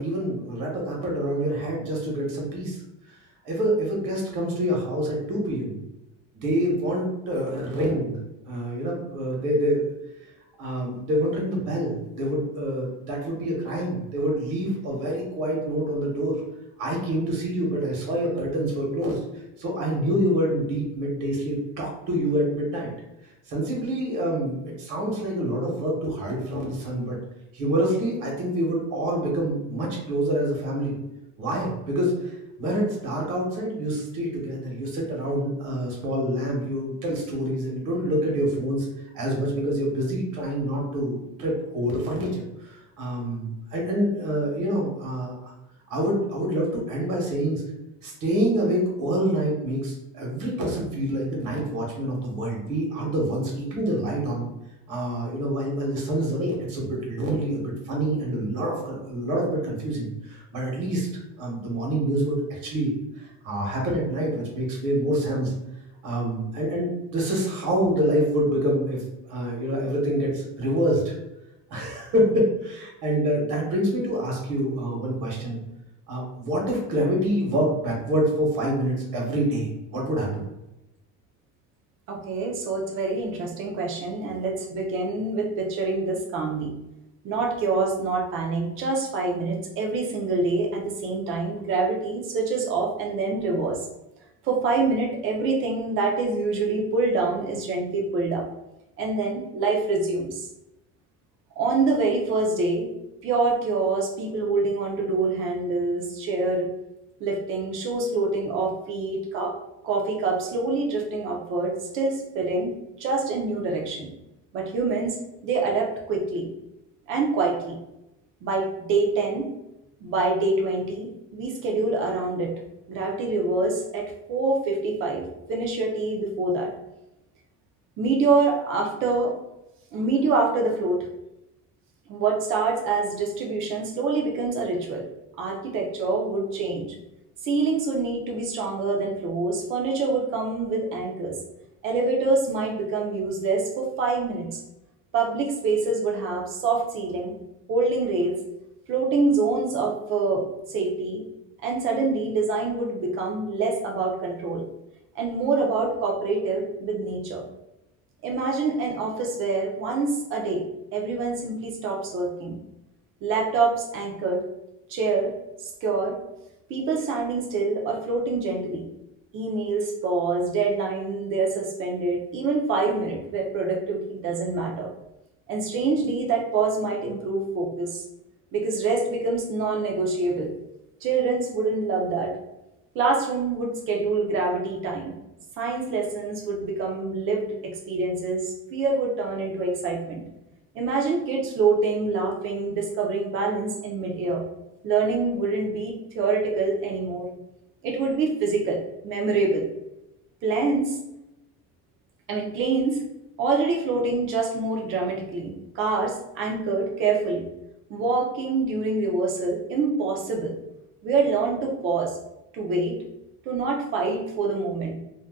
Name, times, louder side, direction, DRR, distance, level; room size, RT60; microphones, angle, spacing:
voice 1, 0.0-2.8 3.4-5.8 6.4-8.2 8.5-9.8 10.6-16.4 16.8-19.2 19.6-22.9 23.5-27.2 27.5-30.9 31.4-38.9 39.1-45.3 45.9-47.6 48.0-54.5 54.9-61.1 61.4-65.5 66.0-69.0 69.3-71.1 71.7-75.6 76.1-80.5, right 1 dB, 65° right, -2 dB, 1.1 m, -26 dB
voice 2, 82.1-86.7 87.2-93.8 94.4-98.5 99.0-100.5 101.6-102.9 103.2-106.7 107.2-109.6 109.8-114.1 114.5-116.5 117.1-117.8 118.4-119.6 120.0-122.5 122.9-126.7 128.0-129.4 129.9-131.0 132.1-135.0 135.4-137.0 137.4-141.4 141.8-144.6 145.1-147.4 147.7-148.4 148.9-151.2 151.6-154.6 155.1-157.4 158.2-160.6 160.9-162.6 163.2-164.4 164.9-166.2 166.7-168.9 169.3-174.9 175.5-178.0 178.5-180.5 181.0-182.3 182.9-185.2 185.6-190.2 190.7-194.4 194.8-197.3 197.8-198.8 199.0-199.7 200.4-201.0 202.3-203.1 203.4-207.4 207.9-210.5 211.0-212.2 212.5-213.0 213.5-215.0, right 3 dB, 40° right, 1 dB, 0.5 m, -26 dB
2.6 x 2.1 x 3.4 m, 0.92 s
cardioid pair, 180°, 34 cm